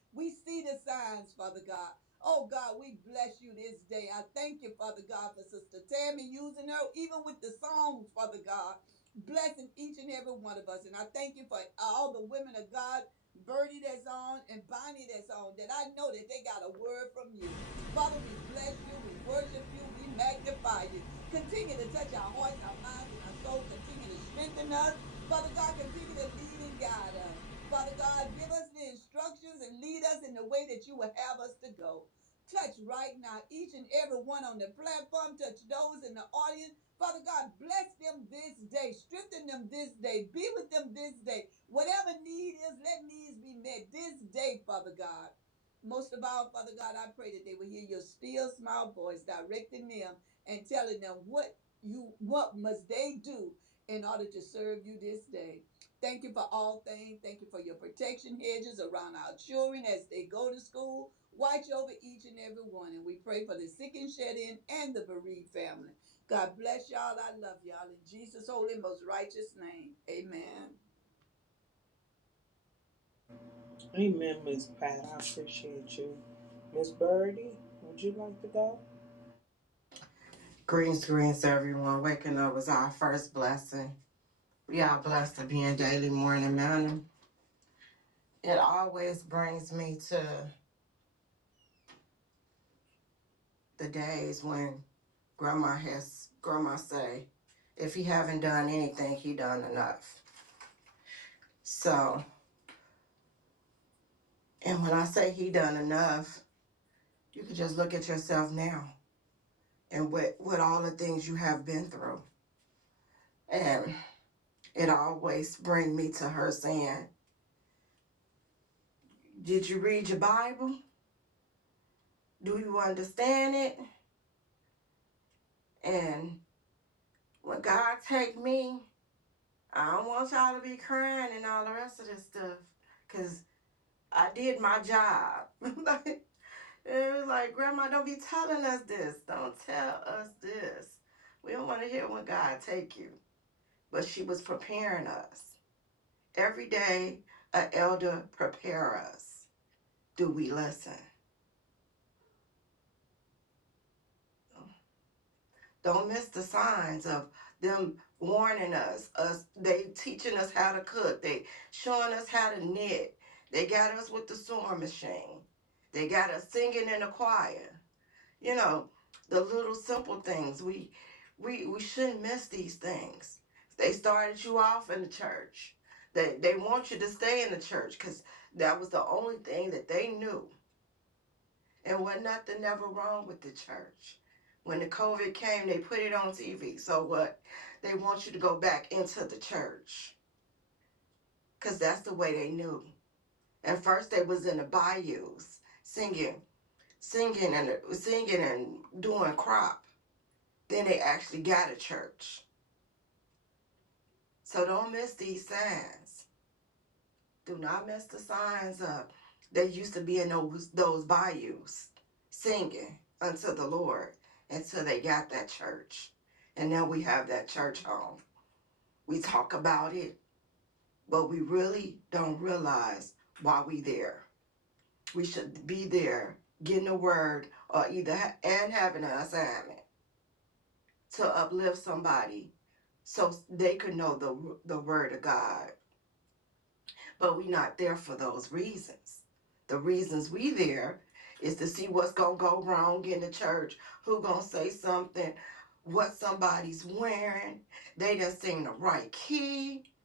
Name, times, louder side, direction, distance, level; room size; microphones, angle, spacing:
voice 1, 0.1-1.9 2.2-8.8 9.1-13.0 13.3-17.6 17.9-21.0 21.3-25.0 25.3-27.4 27.7-32.0 32.5-36.7 37.0-41.4 41.7-45.3 45.8-50.2 50.5-51.5 51.8-53.5 53.9-55.6 56.0-61.0 61.3-65.9 66.3-70.7, right 4 dB, 80° right, 0.5 m, -38 dB
sound 1, 17.4-28.5, left 1 dB, 45° left, 1.0 m, -46 dB
voice 2, 73.3-79.4, right 1 dB, 15° right, 0.4 m, -36 dB
voice 3, 79.9-83.9 84.7-87.0 88.4-90.5 93.8-94.8 95.4-97.2 97.8-100.1 100.6-100.7 101.1-101.3 101.6-102.3 104.6-106.4 107.3-108.9 109.9-112.2 113.5-114.1 114.7-117.1 119.3-120.8 122.4-123.9 125.8-126.4 127.4-128.8 129.7-132.6 133.1-133.3 134.1-136.2 136.4-140.8 141.4-143.1 143.9-145.3 146.3-149.1 150.2-151.1 154.5-154.7 155.8-157.9 158.2-165.4 165.9-167.7 168.4-168.8 169.3-173.2 173.8-175.7 176.1-180.5 181.8-184.1 184.6-190.1 191.6-192.9 193.6-195.4 195.9-196.4 197.0-199.8 200.7-202.4 204.5-206.0 207.5-209.1 209.5-211.8 212.4-214.1 214.5-216.1 216.6-218.2 219.1-220.1 221.1-223.1 223.4-224.2 225.1-226.3 226.6-229.8 231.1-232.5 233.1-235.7 237.0-238.9 239.7-249.8, right 3 dB, 50° right, 1.4 m, -32 dB
3.2 x 2.5 x 2.6 m
head